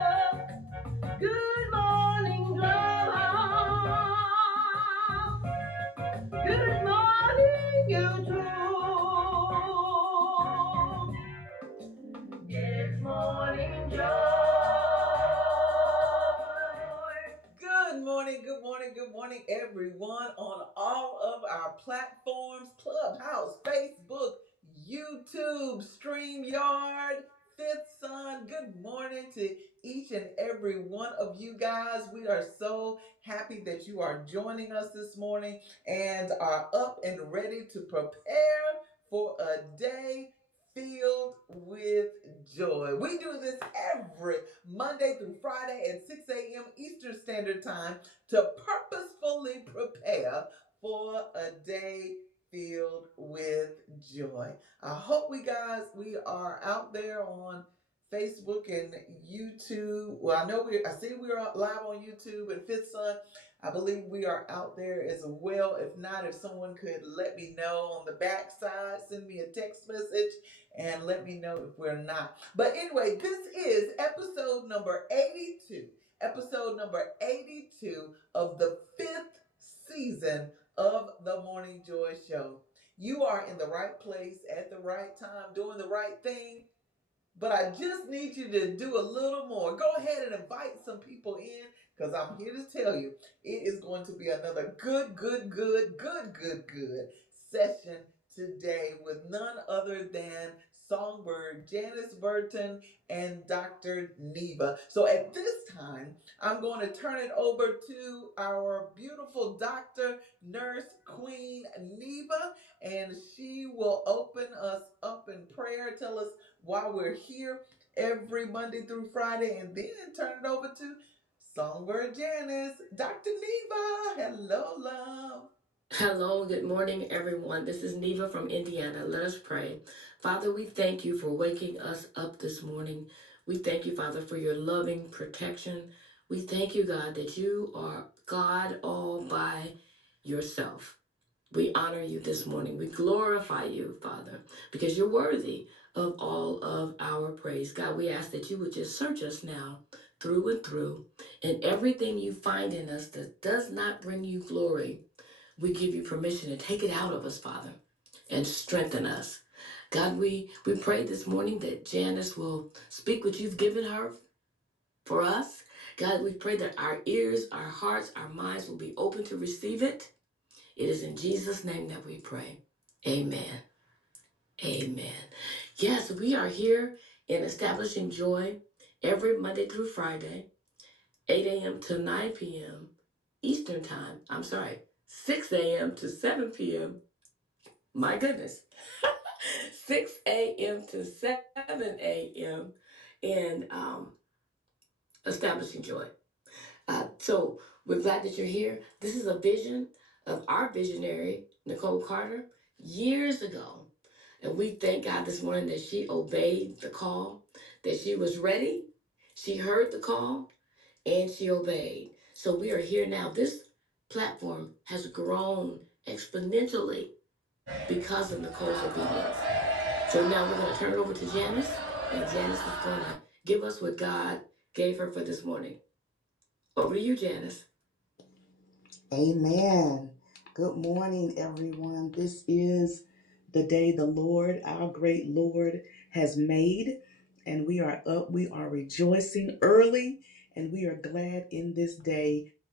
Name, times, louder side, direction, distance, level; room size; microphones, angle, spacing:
voice 1, 0.0-24.4 24.6-27.2 27.6-38.8 39.1-40.3 40.8-52.2 52.5-54.6 54.8-57.6 58.1-75.9 76.2-79.3 79.6-80.5 80.8-82.6 83.0-86.6 87.4-91.7 92.0-93.1 93.4-97.1 97.5-98.1 98.4-100.6 100.9-117.6 118.0-121.0 121.6-125.5, right 1 dB, 10° right, 0.7 m, -32 dB
voice 2, 125.9-138.0 138.3-139.7 140.2-140.9 141.5-157.7 158.3-164.2 165.1-170.0 170.5-172.6 173.0-173.6 174.6-178.6 179.0-180.4 181.3-182.9 183.4-184.8 185.1-186.9 187.9-194.1 195.2-196.1 196.5-199.9 200.3-201.4 201.7-202.4 202.8-203.8 204.2-208.8 209.4-210.4 211.0-212.1 212.4-213.6 214.1-215.8 216.1-217.1 217.9-219.4 219.9-221.8 222.1-223.2 223.4-224.4 224.7-225.7 226.8-227.6, right 1 dB, 30° right, 0.9 m, -32 dB
sound 1, 217.7-223.1, right 1 dB, 90° right, 0.8 m, -33 dB
voice 3, 229.1-230.1 230.6-233.0 233.5-236.9 237.5-242.4, left 2 dB, 50° left, 0.4 m, -28 dB
2.6 x 2.4 x 2.9 m
head